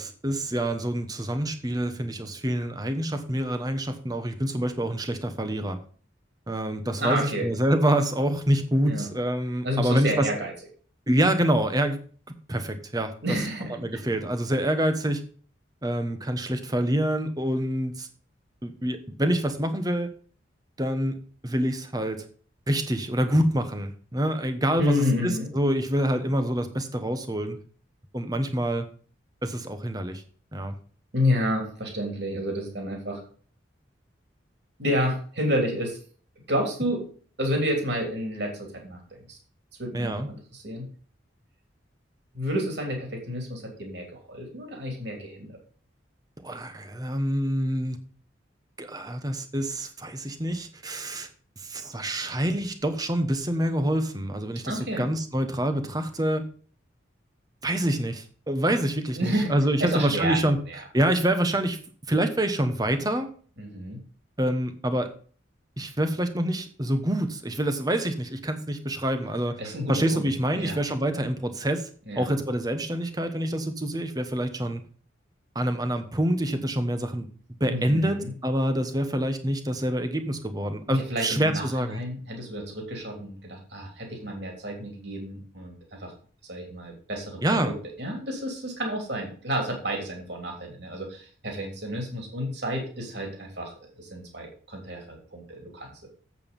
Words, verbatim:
Es ist ja so 'n Zusammenspiel, finde ich, aus vielen Eigenschaften mehreren Eigenschaften auch. Ich bin zum Beispiel auch 'n schlechter Verlierer. Ähm, das Ah, weiß ich von mir okay. selber, ist auch nicht gut, Ja. ähm, Also, bist aber du wenn ich sehr was ehrgeizig? ja, genau, ehrg perfekt, ja, das Wort hat mir gefehlt. Also, sehr ehrgeizig, ähm, kann schlecht verlieren und w wenn ich was machen will, dann will ich's halt richtig oder gut machen, ne? Egal, was es ist, Mhm. so, ich will halt immer so das Beste rausholen und manchmal ist es auch hinderlich, ja. Ja, verständlich. Also, das ist dann einfach ja, hinderlich ist. Glaubst du also, wenn du jetzt mal in letzter Zeit nachdenkst, das würde mich einfach Ja. interessieren würdest du sagen, der Perfektionismus hat dir mehr geholfen oder eigentlich mehr gehindert? Boah, ähm, ah, das ist weiß ich nicht. Wahrscheinlich doch schon 'n bisschen mehr geholfen. Also, wenn ich das so Okay. ganz neutral betrachte weiß ich nicht. Weiß ich wirklich nicht. Also, ich Ist hätte doch wahrscheinlich schwer, schon ja. ja, ich wäre wahrscheinlich vielleicht wäre ich schon weiter, Mhm. ähm, aber ich wäre vielleicht noch nicht so gut. Ich will das weiß ich nicht, ich kann's nicht beschreiben. Also, Ist 'n guter verstehst du, wie Punkt. ich meine? Ich wäre Ja. schon weiter im Prozess, auch Ja. jetzt bei der Selbstständigkeit, wenn ich das jetzt so sehe. Ich wäre vielleicht schon an 'nem anderen Punkt. Ich hätte schon mehr Sachen beendet, Mhm. aber das wäre vielleicht nicht dasselbe Ergebnis geworden. Also, Ja, vielleicht im schwer zu sagen. Nachhinein hättest du da zurückgeschaut und gedacht: „Ah, hätte ich mal mehr Zeit mir gegeben und einfach, sage ich mal, bessere Ja. Produkte“ ja, das ist das kann auch sein. Klar, es hat beides seine Vor und Nachteile, ne? Also, Perfektionismus und Zeit ist halt einfach das sind zwei konträre Punkte. Du kannst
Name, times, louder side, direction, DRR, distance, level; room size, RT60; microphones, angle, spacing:
voice 1, 0.0-5.8 6.5-10.3 11.1-12.0 12.5-15.2 15.8-18.1 18.6-20.1 20.8-21.2 21.4-22.2 22.7-27.6 28.1-28.9 29.4-30.2 30.5-30.8 39.9-40.3 46.4-48.0 48.8-51.3 51.6-56.4 57.6-60.6 60.9-61.8 62.1-63.3 64.4-65.1 65.8-71.9 72.2-74.8 75.5-77.3 77.6-82.0 87.4-87.7, right 1 dB, 20° right, 8 dB, 1.0 m, -26 dB
voice 2, 7.0-7.5 8.9-9.1 9.6-10.5 13.2-14.0 24.8-25.5 31.1-33.2 34.8-36.0 36.5-37.0 37.4-39.0 39.3-39.4 39.8-40.9 42.3-45.5 54.7-55.1 59.1-59.5 59.8-60.8 63.6-64.0 69.6-70.3 70.5-70.8 72.1-72.3 77.7-78.3 80.9-85.7 86.0-86.1 86.5-87.4 87.6-87.7 88.0-96.1, equal, 60° right, 1 dB, 3.2 m, -30 dB
8.0 x 7.1 x 5.4 m, 0.43 s
head